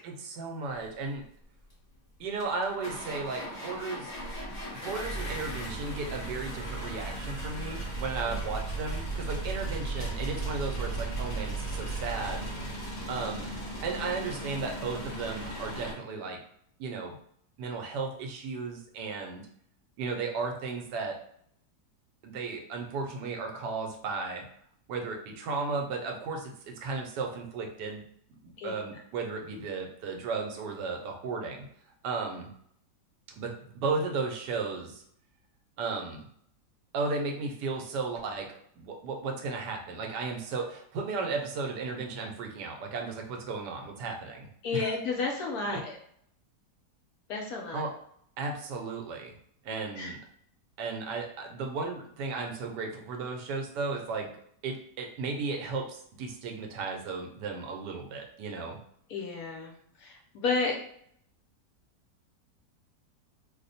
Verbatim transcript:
It's so much. And, you know, I always say, like, Borders, Borders and Intervention get a very different reaction from me when I watch them. Because, like, Intervention, it is one of those where it's like, oh man, this is so sad. Um, and I understand that both of them are definitely, like, you know, mental health issues, and, you know, they are things that they unfortunately are caused by, whether it be trauma, but of course it's it's kind of self-inflicted, um, whether it be the, the drugs or the, the hoarding. Um, but both of those shows, um, oh, they make me feel so like, what, what what's going to happen? Like, I am so, put me on an episode of Intervention, I'm freaking out. Like, I'm just like, what's going on? What's happening? Yeah, because that's a lot. That's a lot. Oh, absolutely. And and I the one thing I'm so grateful for those shows, though, is like, it, it maybe it helps destigmatize them, them a little bit, you know? Yeah. But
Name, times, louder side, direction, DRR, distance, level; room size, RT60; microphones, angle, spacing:
voice 1, 0.0-1.2 2.2-4.1 4.7-12.5 13.1-16.4 16.8-17.2 17.6-19.4 20.0-21.2 22.2-24.5 24.9-28.0 28.4-31.7 32.0-32.5 33.3-35.0 35.8-36.3 36.9-45.0 45.6-45.8 47.7-48.0 48.4-49.3 49.6-50.2 50.8-54.3 54.6-58.8, right 4 dB, 90° right, 2 dB, 1.3 m, -35 dB
sound 1, 1.7-1.8 2.4-15.9, right 2 dB, 35° left, 0.7 m, -36 dB
voice 2, 44.6-46.0 47.3-47.8 50.0-50.1 59.1-59.7 60.0-60.8, left 4 dB, 70° left, 1 dB, 1.0 m, -31 dB
3.0 x 2.1 x 4.0 m, 0.66 s
omnidirectional pair, 1.8 m